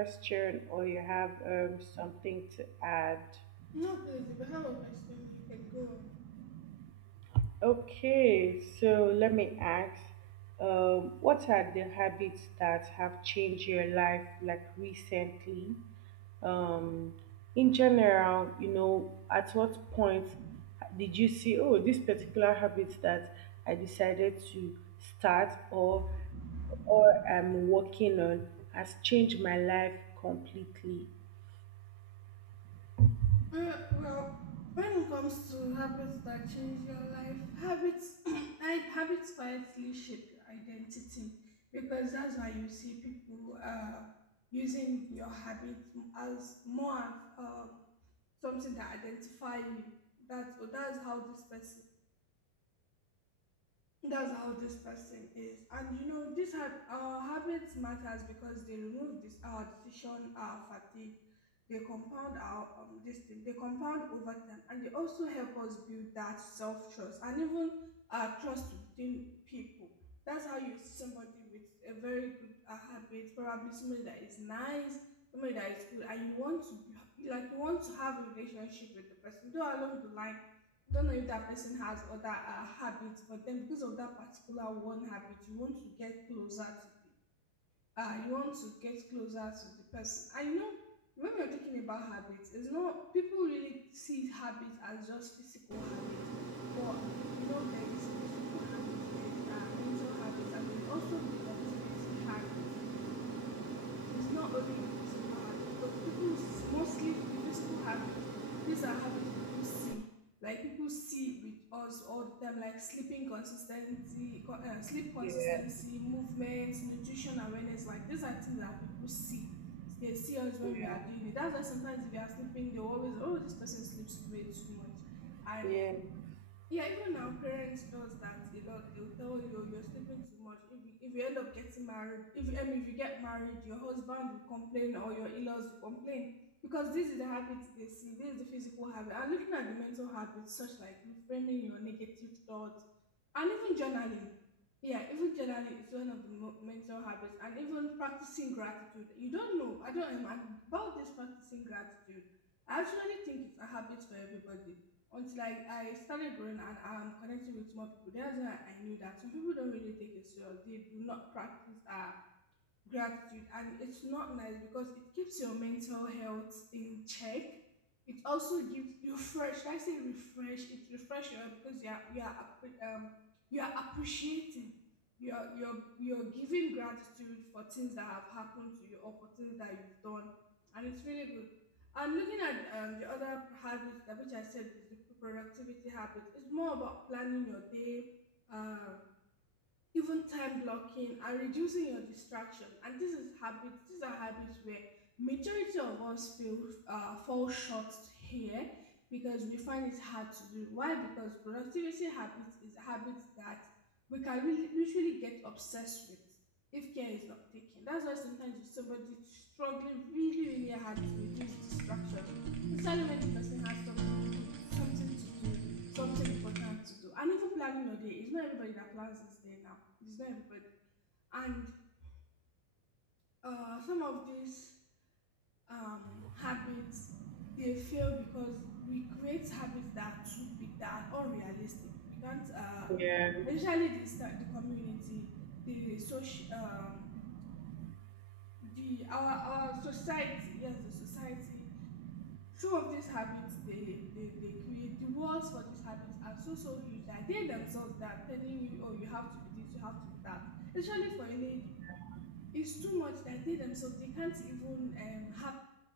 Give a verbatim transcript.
Question, or you have um, something to add? Not really, but I have a question. You can go on. Okay, so let me ask, um, what are the habits that have changed your life like recently? Um, in general, you know, at what point did you see, oh, this particular habit that I decided to start or or I'm working on has changed my life completely? Uh, well, when it comes to habits that change your life, habits, I, habits quietly shape your identity because that's why you see people uh, using your habits as more of um, something that identify you. That's oh, that's how this person that's how this person is. And you know this hab- our habits matters because they remove this our decision our fatigue, they compound our um this thing they compound over time, and they also help us build that self-trust and even uh trust within people. That's how you see somebody with a very good uh, habit, probably somebody that is nice, somebody that is good, and you want to be like you want to have a relationship with the person, though along the line don't know if that person has other uh, habits, but then because of that particular one habit, you want to get closer to the uh, you want to get closer to the person. I know when we're talking about habits, it's not people really see habits as just physical habits, but you know there is physical habits, there is uh, mental habits, and there's also the optimistic habits. It's not only the physical habits, but people s- mostly the physical habits. These are habits people see, like people see with us all the time, like sleeping consistency, co- uh, sleep Yeah. consistency, movement, nutrition awareness. Like these are things that people see. They see us when we are Yeah. doing it. That's why sometimes if we are sleeping, they always, oh, this person sleeps way too much. And Yeah. yeah, even our parents does that a lot. They'll tell you you're sleeping too much. If you, if you end up getting married, if I mean if you get married, your husband will complain or your in-laws will complain because this is the habits they see. This is the physical habit. And looking at the mental habits, such like reframing your negative thoughts and even journaling. Yeah, even journaling is one of the mo- mental habits, and even practicing gratitude. You don't know. I don't know about this practicing gratitude. I actually think it's a habit for everybody until I, I started growing and I'm connecting with more people. That's when I knew that some people don't really take it serious. They do not practice uh, gratitude, and it's not nice because it keeps your mental health in check. It also gives you fresh. I say refresh. It refresh you because you are you are appre- um you are appreciating. You're you're you're giving gratitude for things that have happened to you or for things that you've done, and it's really good. And looking at um, the other habits that which I said is the productivity habit, it's more about planning your day, uh, even time blocking and reducing your distraction. And this is habits these are habits where majority of us feel uh, fall short here because we find it hard to do. Why? Because productivity habits is habits that we can really literally get obsessed with if care is not taken. That's why sometimes if somebody struggling really really hard to reduce distraction, especially when the person has something good something to do, something important to do. And even planning your day, it's not everybody that plans this day now. It's not everybody. And uh, some of these um, habits they fail because we create habits that are too big, that are unrealistic. We can't, uh, Yeah. especially the sta- the community, the social, um, the our our society. Yes, the society. Some of these habits they, they they create the walls for these habits are so so huge that they themselves that are telling you, oh, you have to be this, you have to be that. Especially for a lady, it's too much that they themselves they can't even um have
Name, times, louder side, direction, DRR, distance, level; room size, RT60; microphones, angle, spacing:
voice 1, 0.0-3.8 4.2-6.9 7.3-10.1 10.6-15.8 16.4-17.1 17.6-31.1 32.7-33.5 33.9-34.8 35.6-37.7 113.9-120.2 120.6-121.4 121.7-123.0 123.3-126.4 127.3-130.3 226.2-226.5 226.7-227.7 228.3-233.5 234.3-238.0 239.8-242.4 243.3-245.3 245.9-250.8 251.6-252.6 252.8-252.9 253.3-255.5, right 13 dB, 90° right, 13 dB, 2.4 m, -35 dB
voice 2, 3.7-6.1 26.5-26.7 33.5-34.2 34.8-41.3 41.7-44.1 44.5-47.8 48.4-49.9 50.3-51.8 54.0-61.1 61.7-67.7 68.1-69.9 70.3-75.0 75.3-80.4 80.9-86.9 88.0-90.7 91.2-96.2 96.7-97.0 97.4-102.6 104.1-108.2 108.7-110.0 110.4-119.4 120.0-124.9 125.4-125.8 126.7-136.3 136.7-142.7 143.3-144.3 144.8-152.2 152.7-154.7 155.1-162.1 162.9-164.9 165.1-167.4 168.2-173.1 173.5-174.7 175.2-180.3 180.7-181.5 181.9-184.9 185.2-188.0 188.5-189.0 189.9-194.8 195.2-203.6 204.1-206.2 206.7-212.3 212.7-215.6 215.9-220.6 221.3-221.7 223.4-224.7 225.7-227.0 227.5-231.7 232.1-232.9 233.4-235.3 235.6-237.1 238.6-241.6 242.5-250.4 250.7-251.7 252.5-255.5, left 1 dB, 80° left, -1 dB, 1.0 m, -41 dB
Aircraft, 95.7-109.9, right 3 dB, 50° right, 1.1 m, -41 dB
Fire, 210.4-216.7, right 5 dB, 70° right, 1.5 m, -39 dB
14.5 x 8.1 x 3.4 m, 0.81 s
omnidirectional pair, 4.1 m